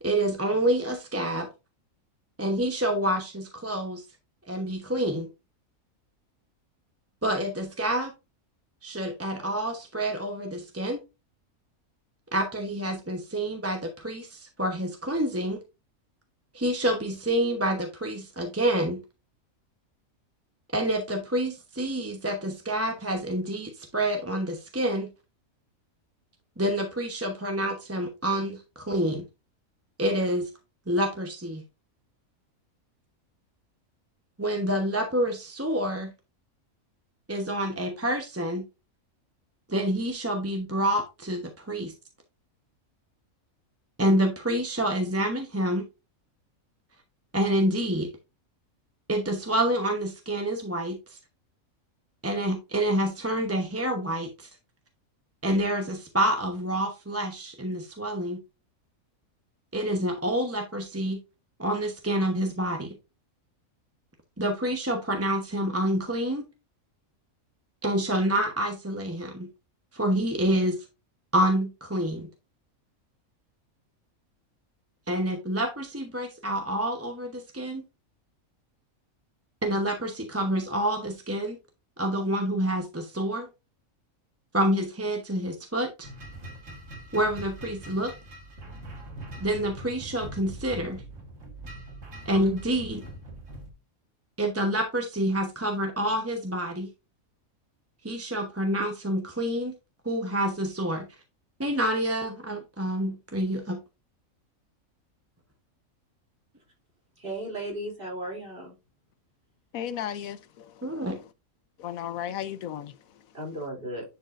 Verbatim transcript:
It is only a scab, and he shall wash his clothes and be clean. But if the scab should at all spread over the skin, after he has been seen by the priest for his cleansing, he shall be seen by the priest again. And if the priest sees that the scab has indeed spread on the skin, then the priest shall pronounce him unclean. It is leprosy. When the leprous sore is on a person, then he shall be brought to the priest. And the priest shall examine him, and indeed, if the swelling on the skin is white, and it, and it has turned the hair white, and there is a spot of raw flesh in the swelling, it is an old leprosy on the skin of his body. The priest shall pronounce him unclean, and shall not isolate him, for he is unclean. And if leprosy breaks out all over the skin, and the leprosy covers all the skin of the one who has the sore, from his head to his foot, wherever the priest looked, then the priest shall consider, and indeed, if the leprosy has covered all his body, he shall pronounce him clean who has the sore. Hey, Nadia, I'll um, bring you up. Hey, ladies, how are y'all? Hey, Nadia. Good. Going all right? How you doing? I'm doing good.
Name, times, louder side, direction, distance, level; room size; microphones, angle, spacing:
voice 1, 0.0-1.5 2.4-4.0 4.5-5.3 7.2-8.1 8.8-11.0 12.3-15.6 16.5-19.0 20.7-25.1 26.6-29.2 30.0-30.5 30.9-31.6 34.4-36.1 37.3-38.6 39.7-41.9 44.0-45.9 47.3-48.1 49.1-51.2 52.2-54.5 55.4-58.4 59.7-61.2 61.6-62.9 64.4-66.5 67.8-69.5 69.9-70.8 71.3-72.3 75.1-77.8 79.6-81.6 82.0-83.5 84.5-86.1 87.1-88.1 89.4-91.0 92.3-93.0 94.4-96.9 98.0-99.7 100.0-101.1 101.6-103.8 110.8-111.2, right 1 dB, 15° right, 0.8 m, -27 dB
sound 1, 86.0-93.7, right 1 dB, 60° right, 2.2 m, -42 dB
voice 2, 107.2-108.8 113.3-114.0, right 1 dB, 40° right, 3.2 m, -35 dB
voice 3, 109.7-111.2 111.8-113.3, left 10 dB, 80° left, 1.1 m, -36 dB
10.5 x 4.8 x 2.5 m
omnidirectional pair, 1.5 m